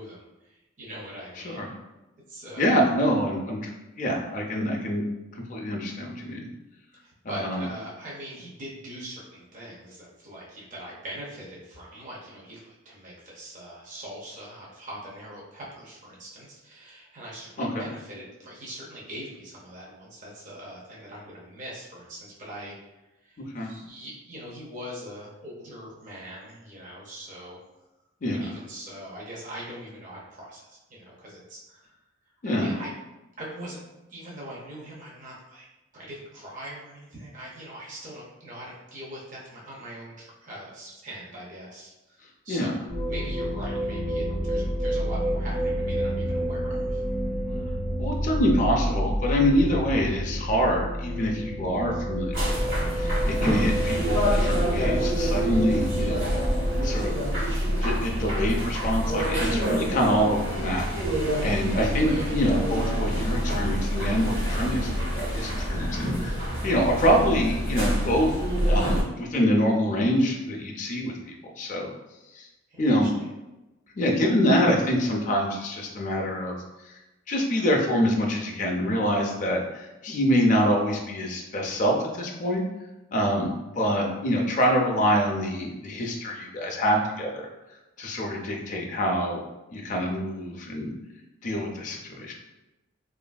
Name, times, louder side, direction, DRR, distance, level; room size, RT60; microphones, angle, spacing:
voice 1, 0.0-1.7 2.3-2.8 7.0-22.9 23.2-27.6 28.3-31.9 32.5-32.9 33.4-33.8 34.1-35.7 35.9-42.7 43.1-47.0 62.0-62.3 72.7-73.1, equal, 40° right, -5 dB, 0.5 m, -42 dB
voice 2, 2.6-3.7 4.0-5.0 5.5-6.5 7.2-7.6 17.6-17.9 23.5-23.7 28.2-28.4 32.4-32.7 42.5-42.8 48.0-56.2 56.8-57.1 57.8-60.9 61.1-64.9 65.2-68.3 68.7-71.9 72.3-72.5 72.8-73.1 74.0-76.6 77.3-82.6 83.1-83.5 83.7-87.5 88.0-89.4 89.7-90.9 91.4-92.3, equal, 40° left, 0 dB, 0.4 m, -25 dB
sound 1, 42.9-57.1, equal, 5° right, 1.5 m, -29 dB
sound 2, 52.3-69.0, equal, 70° right, 1.1 m, -27 dB
3.1 x 2.5 x 2.2 m, 1.0 s
head